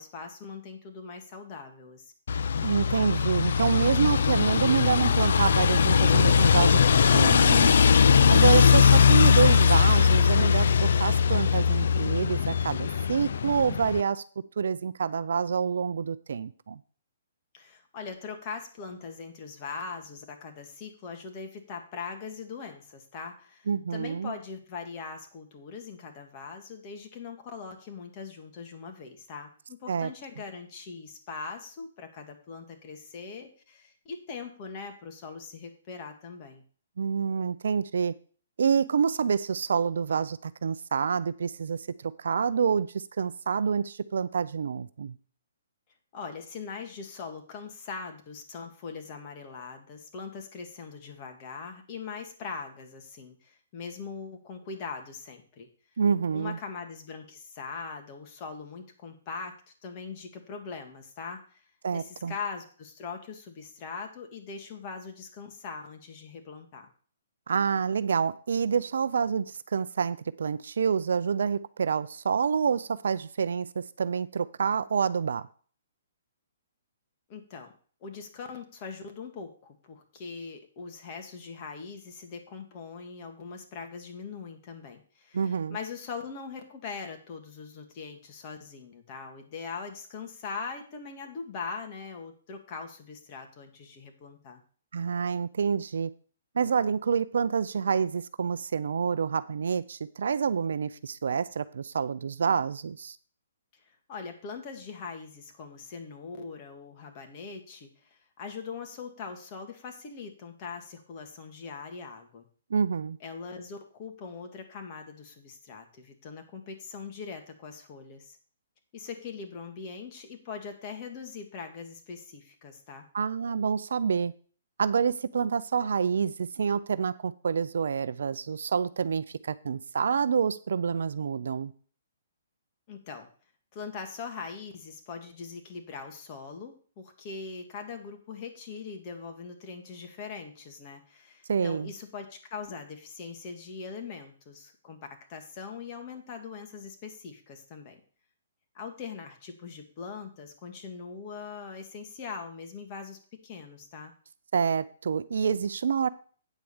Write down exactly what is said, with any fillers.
espaço mantém tudo mais saudável, assim. Entendi. Então, mesmo alternando, é melhor não plantar várias diferentes por causa disso. Agora, se eu só tenho dois vasos, é melhor trocar as plantas entre eles a cada ciclo ou variar as culturas em cada vaso ao longo do tempo? Olha, trocar as plantas entre os vasos a cada ciclo ajuda a evitar pragas e doenças, tá? Também Uhum. pode variar as culturas em cada vaso, desde que não coloque muitas juntas de uma vez, tá? O importante é Certo. garantir espaço para cada planta crescer e tempo, né, para o solo se recuperar também. Hum, entendi. E como saber se o solo do vaso está cansado e precisa ser trocado ou descansado antes de plantar de novo? Olha, sinais de solo cansados são folhas amareladas, plantas crescendo devagar e mais pragas, assim, mesmo com cuidado sempre. Uma Uhum. camada esbranquiçada ou solo muito compacto também indica problemas, tá? Nesses Certo. casos, troque o substrato e deixe o vaso descansar antes de replantar. Ah, legal. E deixar o vaso descansar entre plantios ajuda a recuperar o solo ou só faz diferença se também trocar ou adubar? Então, o descanso ajuda um pouco, porque os restos de raízes se decompõem e algumas pragas diminuem também. Uhum. Mas o solo não recupera todos os nutrientes sozinho, tá? O ideal é descansar e também adubar, né? Ou trocar o substrato antes de replantar. Ah, entendi. Mas olha, incluir plantas de raízes como cenoura ou rabanete traz algum benefício extra para o solo dos vasos? Olha, plantas de raízes como cenoura ou rabanete ajudam a soltar o solo e facilitam, tá? A circulação de ar e água. Uhum. Elas ocupam outra camada do substrato, evitando a competição direta com as folhas. Isso equilibra o ambiente e pode até reduzir pragas específicas, tá? Ah, bom saber. Agora, e se plantar só raízes sem alternar com folhas ou ervas, o solo também fica cansado ou os problemas mudam? Então, plantar só raízes pode desequilibrar o solo, porque cada grupo retira e devolve nutrientes diferentes, né? Então, Sei. isso pode causar deficiência de elementos, compactação e aumentar doenças específicas também. Alternar tipos de plantas continua essencial, mesmo em vasos pequenos, tá? Certo. E existe uma hora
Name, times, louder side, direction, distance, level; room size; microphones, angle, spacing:
voice 1, 0.0-2.1 17.5-36.6 46.1-55.7 56.3-59.6 59.8-61.6 61.9-66.9 77.3-77.7 78.0-94.6 104.1-112.4 113.2-118.4 118.9-123.1 132.9-133.3 133.7-145.0 145.3-148.0 148.7-154.1, left 5 dB, 30° left, 1.8 m, -41 dB
sound 1, 2.3-14.0, left 6 dB, 70° left, 0.3 m, -20 dB
voice 2, 2.6-6.8 7.1-7.8 8.3-14.2 14.6-16.8 23.7-24.3 29.9-30.1 37.0-38.1 38.6-45.2 56.0-56.6 61.8-62.3 67.5-75.5 85.3-85.8 94.9-96.1 96.5-103.2 112.7-113.2 123.1-124.3 124.8-131.7 141.5-141.9 154.5-156.1, right 6 dB, 75° right, 0.5 m, -27 dB
9.1 x 4.8 x 7.1 m
hypercardioid pair, 160°, 0 cm